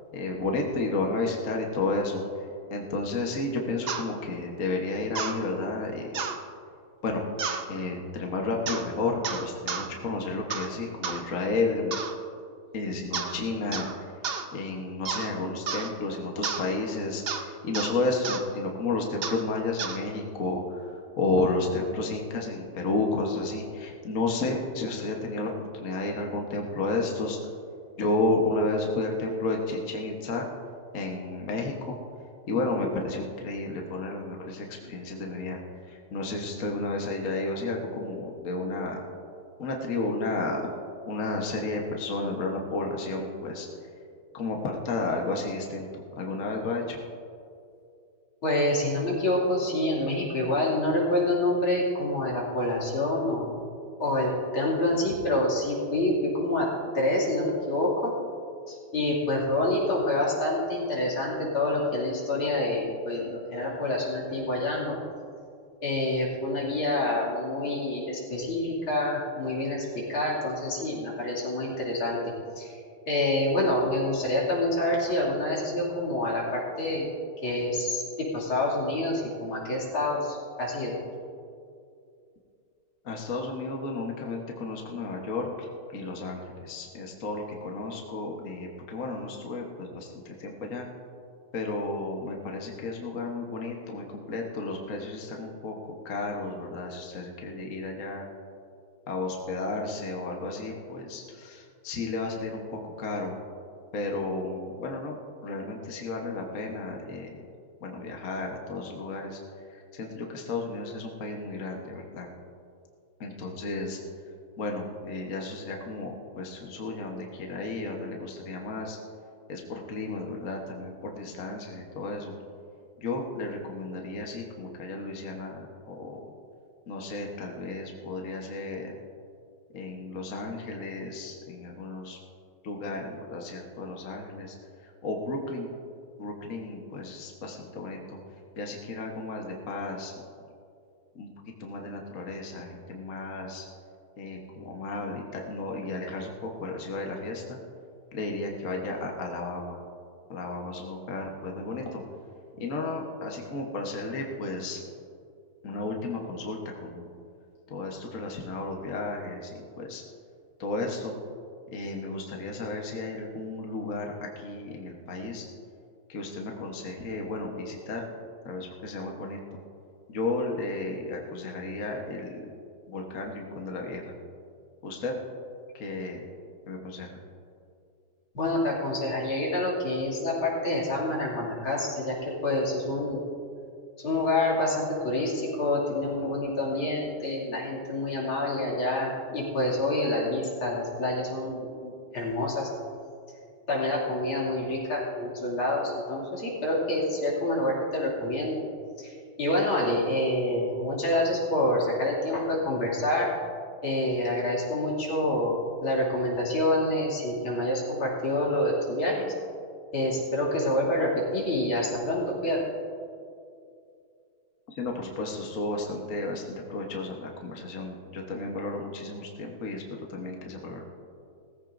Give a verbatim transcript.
eh, bonito y lo van a visitar y todo eso. Entonces sí, yo pienso como que debería ir ahí, ¿verdad? Eh, bueno, eh, entre más rápido mejor. Me gustaría mucho conocer lo que es así, como Israel, eh, si no en China, en, no sé, algunos templos en otros países, y no solo esto, sino como los templos mayas en México o los templos incas en Perú, cosas así. No sé si usted ya tenía la oportunidad de ir a algún templo de estos. Yo una vez fui al templo de Chichén Itzá en México y bueno, me pareció increíble, fue una de las mejores experiencias de mi vida. No sé si usted alguna vez haya ido así, algo como de una, una tribu, una, una serie de personas, ¿verdad? Una población, pues como apartada, algo así distinto. ¿Alguna vez lo ha hecho? Pues si no me equivoco, sí, en México igual, no recuerdo el nombre como de la población o, o el templo en sí, pero sí fui, fui como a tres, si no me equivoco, y pues fue bonito, fue bastante interesante todo lo que es la historia de pues lo que era la población antigua allá, ¿no? Eh, fue una guía muy específica, muy bien explicada, entonces sí, me pareció muy interesante. Eh, bueno, me gustaría también saber si alguna vez has ido como a la parte que es tipo Estados Unidos y como a qué estados has ido. A Estados Unidos, bueno, únicamente conozco Nueva York y Los Ángeles. Es todo lo que conozco, eh, porque bueno, no estuve pues bastante tiempo allá, pero me parece que es un lugar muy bonito, muy completo. Los precios están un poco caros, ¿verdad? Si usted se quiere ir allá a hospedarse o algo así, pues sí le va a salir un poco caro, pero mm, bueno, no, realmente sí vale la pena, eh, bueno, viajar a todos esos lugares. Siento yo que Estados Unidos es un país muy grande, ¿verdad? Entonces, bueno, eh, ya eso sería como cuestión suya, donde quiera ir, donde le gustaría más, es por climas, ¿verdad? También por distancias y todo eso. Yo le recomendaría así, como que haya Luisiana o no sé, tal vez podría ser en Los Ángeles, en algunos lugares, ¿verdad? Cierto, en Los Ángeles o Brooklyn. Brooklyn, pues es bastante bonito. Ya si quiere algo más de paz y un poquito más de naturaleza, gente más eh, como amable y, ta- no, y alejarse un poco de la ciudad y la fiesta, le diría que vaya a Alabama. Alabama es un lugar pues muy bonito. Y no, no, así como para hacerle pues una última consulta con todo esto relacionado a los viajes y pues todo esto, eh, me gustaría saber si hay algún lugar aquí en el país que usted me aconseje, bueno, visitar, tal vez porque sea muy bonito. Yo le aconsejaría el volcán Rincón de la Vieja. ¿Usted qué, qué me aconseja? Bueno, te aconsejaría ir a lo que es la parte de Sámara en Guanacaste, ya que pues es un, es un lugar bastante turístico, tiene muy bonito ambiente, la gente es muy amable allá y pues obvio las vistas, las playas son hermosas. También la comida muy rica en esos lados. Entonces sí, creo que ese sería como el lugar que te recomiendo. Y bueno, Ali, eh, muchas gracias por sacar el tiempo de conversar. Eh, agradezco mucho las recomendaciones y que me hayas compartido lo de tus viajes. Eh, espero que se vuelva a repetir y hasta pronto, cuídate. Sí, no, por supuesto, estuvo bastante, bastante provechosa la conversación. Yo también valoro muchísimo su tiempo y espero también que se vuelva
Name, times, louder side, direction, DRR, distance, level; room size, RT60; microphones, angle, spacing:
voice 1, 0.1-2.2 2.7-6.1 7.0-7.2 7.7-11.9 12.7-13.9 14.5-20.8 21.2-27.4 28.0-30.5 30.9-32.0 32.5-35.6 35.9-39.0 39.6-40.6 41.1-43.7 44.3-45.9 46.2-47.0 83.0-85.7 85.9-90.8 91.5-95.7 96.0-98.3 99.1-102.6 103.0-103.3 103.9-105.1 105.4-107.3 107.8-109.4 109.9-112.3 113.2-114.0 114.6-119.0 119.5-122.3 123.0-126.2 126.9-128.9 129.7-132.2 132.6-134.6 135.0-135.7 136.2-138.2 138.6-140.1 141.1-141.3 141.6-143.7 144.2-147.6 148.1-149.8 150.3-152.0 152.6-154.8 155.6-157.1 157.7-160.0 160.6-161.1 161.7-165.5 166.1-168.0 168.4-169.4 170.1-172.5 172.9-174.0 174.8-175.1 175.7-176.2 176.7-177.1 214.7-219.8 220.1-220.8, left 3 dB, 45° left, 1 dB, 1.4 m, -32 dB
sound 1, 3.9-4.1 5.2-5.4 6.1-6.4 7.4-7.7 8.7-8.9 9.2-9.9 10.5-10.7 11.0-11.2 11.9-12.2 13.1-13.4 13.7-13.9 14.2-14.5 15.1-15.3 15.7-15.9 16.4-16.6 17.3-17.4 17.7-17.9 18.2-18.4 19.2-19.4 19.8-20.0, right 5 dB, 85° right, 0.5 m, -31 dB
voice 2, 48.4-53.6 54.0-56.1 56.4-56.7 56.9-58.1 58.7-65.0 65.8-72.7 73.1-77.1 77.4-78.0 78.3-80.9 178.4-183.2 184.0-192.7 193.7-198.6 199.0-203.3 203.8-209.3 209.9-212.6, left 1 dB, 80° left, -5 dB, 3.5 m, -27 dB
18.5 x 15.0 x 2.6 m, 2.4 s
omnidirectional pair, 2.2 m